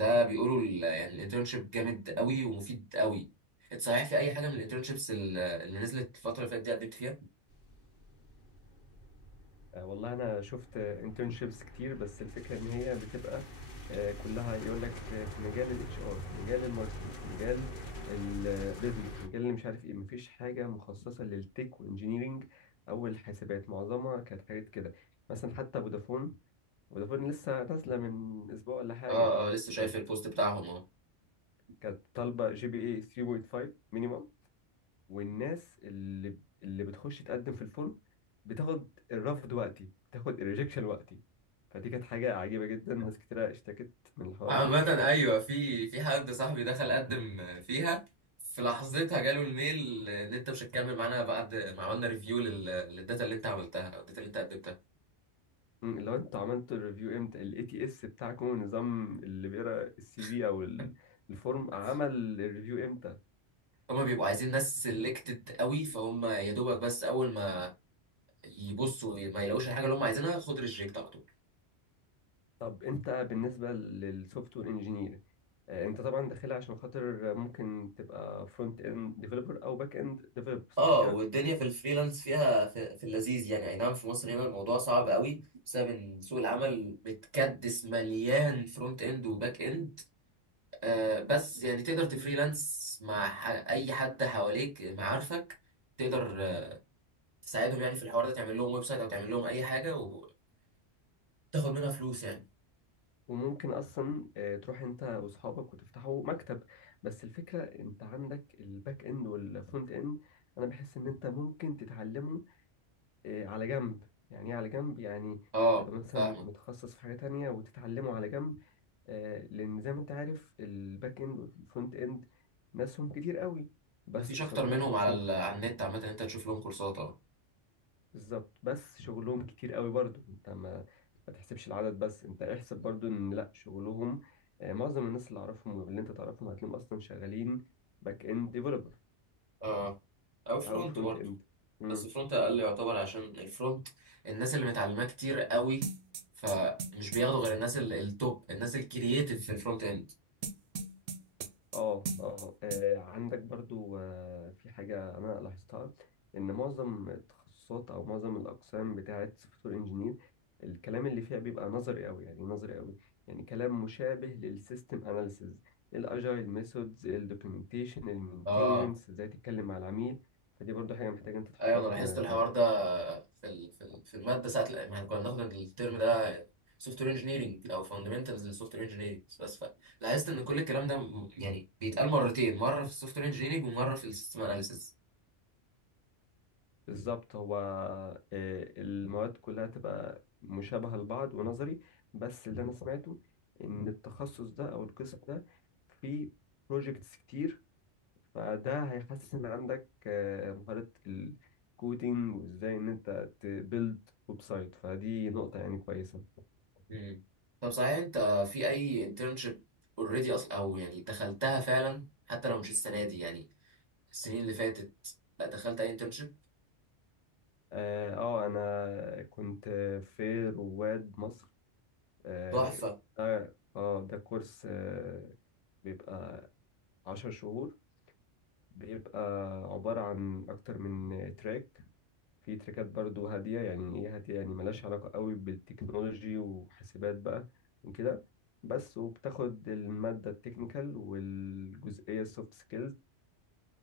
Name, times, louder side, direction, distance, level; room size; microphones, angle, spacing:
voice 1, 0.0-3.2 3.7-7.1 29.1-30.8 44.5-48.0 48.5-54.7 60.2-60.3 63.9-67.7 68.4-71.1 80.8-85.4 85.7-89.9 90.8-95.4 96.0-96.8 97.5-100.2 101.5-102.4 115.5-115.8 116.1-116.4 124.2-127.1 139.6-139.9 140.5-141.2 141.9-145.9 146.4-150.1 168.5-168.9 171.6-176.4 176.8-184.9 206.9-207.2 207.6-209.6 210.0-212.0 212.3-213.4 214.1-214.9 215.4-216.3 222.5-222.9, right 2 dB, 40° right, 1.0 m, -32 dB
sound 1, 7.5-19.3, equal, 50° left, 0.8 m, -45 dB
voice 2, 9.7-13.4 13.9-25.0 25.3-26.3 26.9-29.3 29.8-29.9 31.8-34.2 35.1-37.9 38.4-38.8 39.1-39.9 40.1-41.2 41.7-43.9 44.2-44.6 55.8-59.9 60.2-63.2 72.6-75.2 75.7-80.6 81.0-81.1 103.3-105.6 105.9-112.4 113.2-114.0 114.3-115.4 115.8-118.6 119.1-122.2 122.7-123.7 124.1-124.8 125.1-125.2 128.1-131.0 131.3-137.6 138.0-138.9 140.6-141.3 141.8-142.1 151.7-155.9 156.3-157.2 157.7-160.3 160.6-162.9 163.3-165.6 165.9-170.2 170.6-171.4 171.7-172.4 186.9-193.2 193.6-195.4 196.0-196.3 196.7-197.6 198.3-199.8 200.0-201.3 201.8-204.0 204.3-206.2 217.7-221.4 222.2-222.7 223.2-223.5 223.7-225.3 225.8-226.4 227.1-227.7 228.7-231.6 232.5-237.4 237.8-238.2 238.6-242.9, left 7 dB, 80° left, 0.9 m, -37 dB
sound 2, 145.8-147.5 150.4-151.8 152.1-152.5 152.7-152.8, right 4 dB, 90° right, 0.9 m, -38 dB
2.3 x 2.1 x 3.7 m
omnidirectional pair, 1.2 m